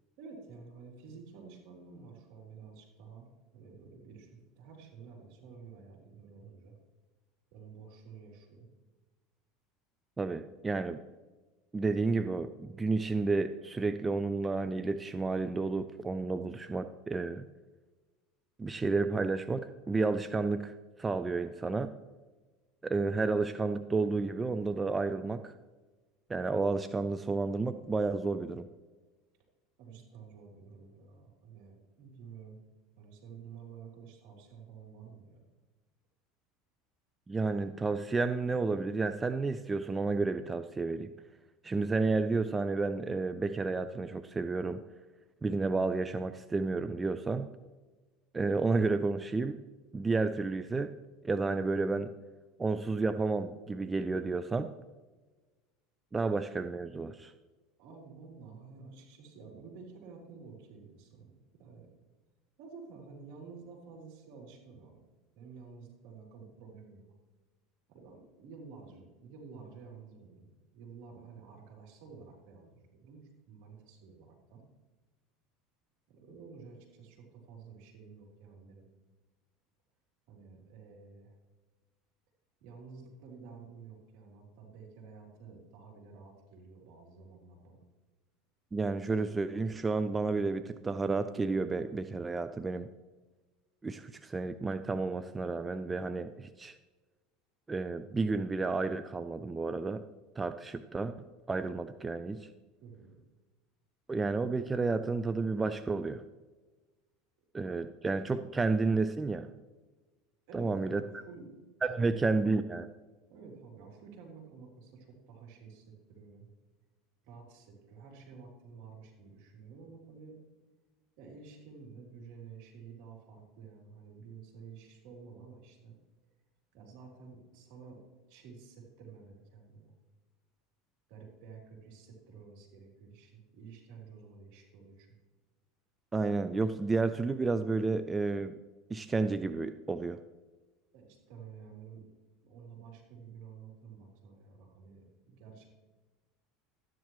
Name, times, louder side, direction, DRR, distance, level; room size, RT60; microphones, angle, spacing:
voice 1, 0.2-6.7 7.5-8.7 29.8-32.6 33.0-35.4 57.8-61.9 62.6-65.0 65.3-67.0 67.9-73.2 73.5-74.6 76.1-78.8 80.3-81.3 82.6-87.8 102.8-103.2 110.5-111.5 113.3-116.5 117.2-120.3 121.2-125.9 126.7-128.0 128.3-129.9 131.1-135.1 140.9-142.0 142.4-145.7, right 5 dB, 70° right, 0 dB, 3.3 m, -51 dB
voice 2, 10.2-11.0 11.7-17.4 18.6-20.7 21.0-21.9 22.8-25.5 26.3-28.7 37.3-41.1 41.6-44.8 45.4-47.5 48.3-49.6 49.9-50.9 51.2-52.1 52.6-54.7 56.1-57.3 88.7-92.9 93.8-96.8 97.7-100.0 100.4-101.1 101.5-102.5 104.1-106.2 107.5-109.5 110.5-111.0 111.8-112.9 136.1-138.5 138.9-140.2, right 3 dB, 20° right, 11 dB, 0.5 m, -31 dB
13.0 x 10.0 x 3.1 m, 1.3 s
hypercardioid pair, 90°, 0 cm